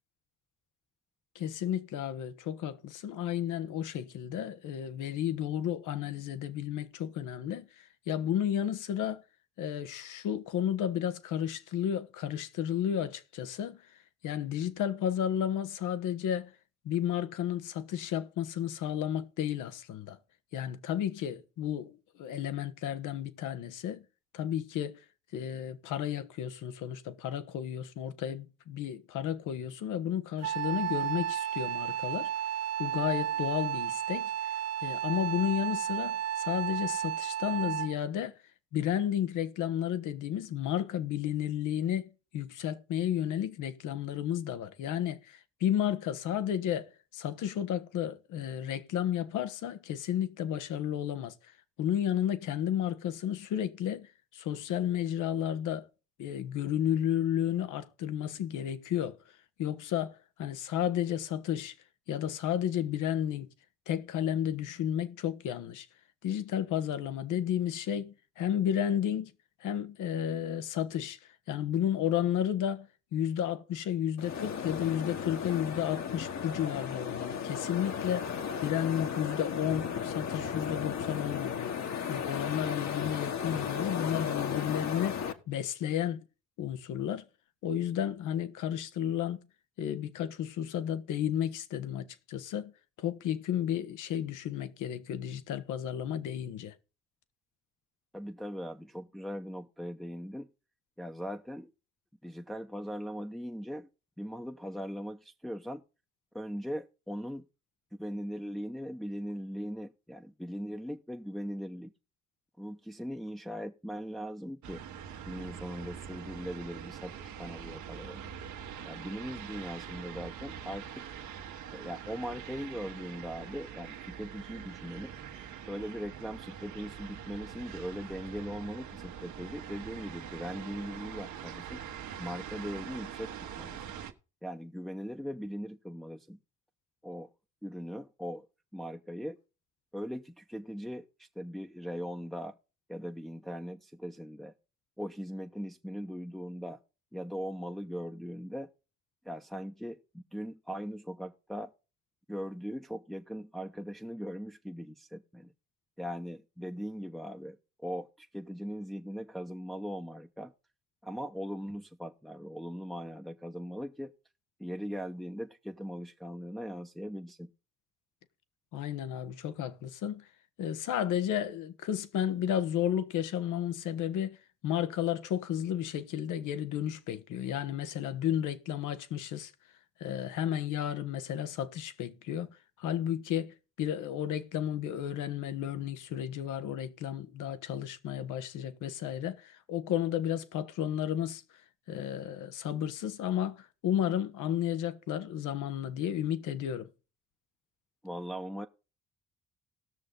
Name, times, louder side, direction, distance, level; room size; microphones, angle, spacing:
voice 1, 1.3-9.2 9.6-13.9 14.2-16.5 16.8-20.2 20.5-24.0 24.3-25.0 25.3-38.4 38.7-51.3 51.8-55.9 56.2-59.2 59.6-61.7 62.1-63.5 63.9-65.9 66.2-69.3 69.6-78.3 78.6-81.8 82.1-86.2 86.6-87.3 87.6-89.4 89.8-92.7 93.0-96.7 118.8-118.9 168.7-170.3 170.6-174.4 174.6-179.5 180.0-191.4 191.9-196.9, left 10 dB, 85° left, 1.1 m, -32 dB
Wind instrument woodwind instrument, 30.4-38.0, right 10 dB, 60° right, 0.6 m, -33 dB
sound 1, 74.2-85.3, left 7 dB, 65° left, 1.5 m, -35 dB
voice 2, 98.1-100.5 101.0-101.7 102.2-103.9 104.2-105.8 106.3-107.5 108.0-111.9 112.6-114.8 115.3-118.3 118.8-121.0 121.7-125.1 125.7-131.8 132.2-133.9 134.4-136.4 137.0-137.3 137.6-138.5 138.7-139.4 139.9-142.6 142.9-144.5 145.0-146.8 147.1-148.7 149.2-151.7 152.3-155.5 156.0-157.6 157.8-160.5 161.0-164.1 164.6-167.5 198.0-198.7, equal, ahead, 0.7 m, -40 dB
wet traffic ortf, 114.6-134.1, right 8 dB, 75° right, 1.4 m, -44 dB
18.0 x 6.6 x 3.7 m
cardioid pair, 90°, 30 cm